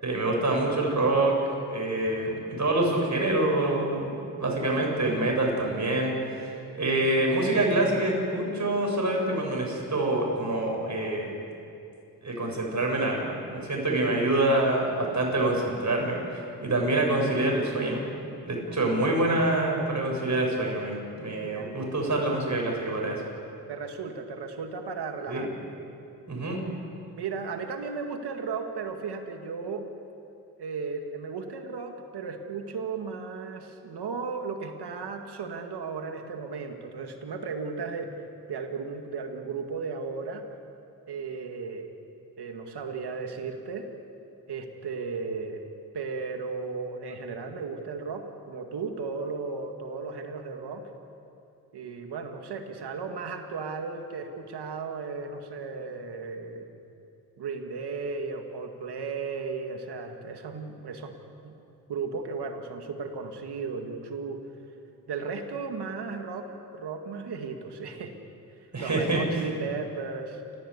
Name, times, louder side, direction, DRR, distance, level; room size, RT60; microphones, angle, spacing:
voice 1, 0.0-1.4 1.7-11.3 12.2-18.0 18.4-23.2 25.3-25.4 26.3-26.6 68.7-69.4, right 2 dB, 45° right, 0 dB, 7.2 m, -26 dB
voice 2, 18.7-19.3 21.4-21.7 22.0-22.3 23.7-25.7 27.2-29.9 30.6-38.2 38.5-40.4 41.1-41.9 42.4-43.9 44.5-45.6 45.9-50.9 51.7-56.7 57.4-61.1 61.4-61.6 61.9-64.4 65.1-68.2 68.8-70.4, right 4 dB, 85° right, 5 dB, 2.1 m, -35 dB
29.5 x 13.5 x 8.3 m, 2.6 s
cardioid pair, 55°, 39 cm